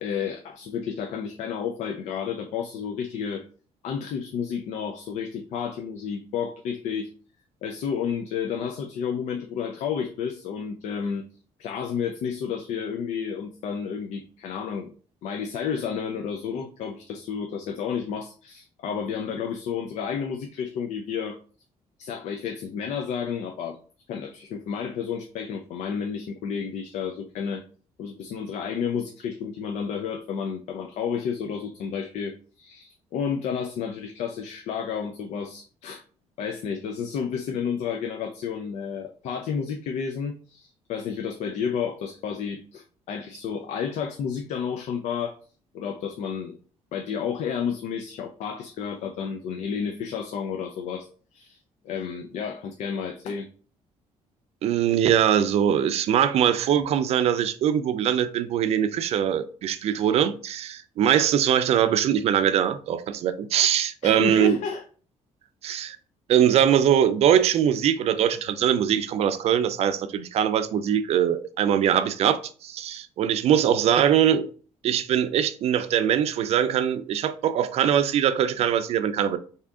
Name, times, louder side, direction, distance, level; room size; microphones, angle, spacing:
voice 1, 0.0-3.4 3.8-7.1 7.6-11.2 11.6-14.9 15.2-21.4 22.0-23.8 24.1-27.6 28.0-36.0 36.4-45.3 45.7-46.5 46.9-51.6 51.8-53.5 64.0-64.8, left 7 dB, 70° left, 0.5 m, -31 dB
voice 2, 54.6-64.6 65.6-66.0 66.3-74.5 74.8-79.4, right 9 dB, 60° right, 0.4 m, -22 dB
3.6 x 2.8 x 3.5 m
cardioid pair, 130°, 12 cm